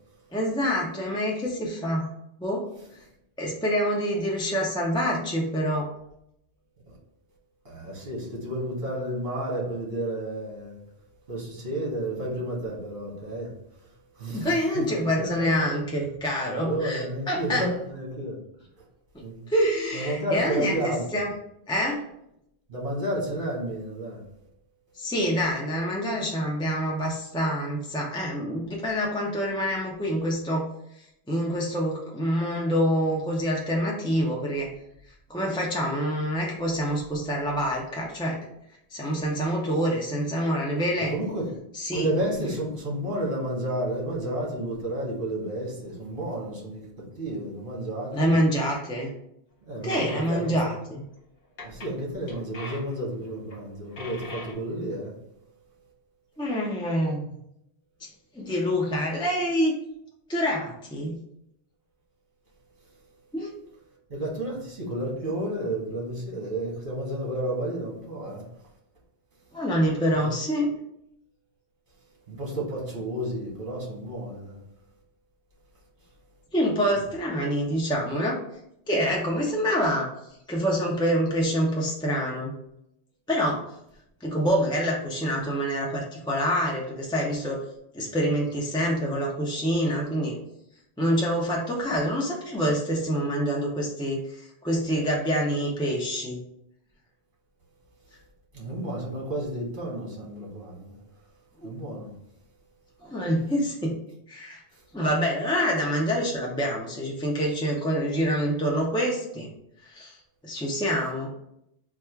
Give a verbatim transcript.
Esatto, ma che si fa? Boh. E speriamo di, di riuscire a salvarci, però. Eh, sì, se ti vuoi buttare nel mare per vedere cosa succede, fai prima te però, ok? Ma io non ci penso neanche, caro. Allora, neanche io, neanche io. E allora niente, stiamo... Eh? Da mangiare ce n'è almeno, dai. Sì, dai, da mangiare ce n'abbiamo abbastanza. Eh, dipende da quanto rimaniamo qui in questo, in questo mondo così alternativo, perché come facciamo? Non è che possiamo spostare la barca, cioè siamo senza motore, senza nulla, le E vele comunque quelle sì. bestie sono buone da mangiare, hai mangiato due o tre di quelle bestie, sono buone, non sono mica cattive, le ho L'hai mangiate. mangiate? Eh, Te le hai eh, mangiate? eh sì, anche te le hai mangiate, ho già mangiato prima pranzo, poi ti ho fatto quello lì, eh. Mm. Senti Luca, lei Turati? E catturati sì, con l'arpione, prendo sì, eh, stiamo mangiando quella roba lì da un po', eh. Buoni però, sì. Un po' stoppacciosi, però sono buoni, dai. Un po' strani, diciamo, no? Che ecco, mi sembrava che fosse un, pe- un pesce un po' strano. Però, dico, boh, magari l'ha cucinato in maniera particolare, perché sai, visto che sperimenti sempre con la cucina, quindi non ci avevo fatto caso, non sapevo che stessimo mangiando questi, questi gabbiani pesci. È buono, sembra quasi dei tonno, sembra quasi. È buono. Ah, sì. Va bene, allora da mangiare ce l'abbiamo, se ci- finché ci co- girano intorno questi, ci siamo.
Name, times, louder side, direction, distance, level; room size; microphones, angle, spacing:
voice 1, 0.3-2.1 2.4-2.7 2.9-3.0 3.4-5.9 14.3-17.6 19.5-21.3 21.7-22.1 24.9-30.7 31.0-34.7 35.3-38.4 38.9-41.1 41.7-42.1 42.4-42.5 48.1-49.1 49.8-51.0 56.4-57.4 58.0-58.1 58.3-59.8 60.3-61.2 63.3-63.5 69.5-70.7 76.5-78.4 78.9-80.1 80.5-82.5 83.3-83.6 84.2-87.6 87.9-90.4 91.0-96.4 101.6-101.7 103.0-104.0 104.3-104.6 104.9-109.5 109.8-110.2 110.4-111.3, equal, 5° left, 0.5 m, -26 dB
voice 2, 7.6-10.8 11.3-13.5 14.1-14.5 14.7-14.8 15.2-15.6 16.4-18.4 19.2-19.4 19.9-21.2 22.7-24.2 41.1-41.5 41.9-46.8 47.1-48.4 49.7-50.6 51.6-55.1 64.1-68.4 70.1-70.3 72.3-74.6 98.5-101.0 101.6-102.1, right 1 dB, 60° right, 1.5 m, -31 dB
sound 1, 49.9-50.5 51.6-51.9 52.3-52.9 53.3-53.6 53.9-54.5, left 2 dB, 60° left, 1.0 m, -41 dB
3.4 x 2.4 x 4.4 m
omnidirectional pair, 1.0 m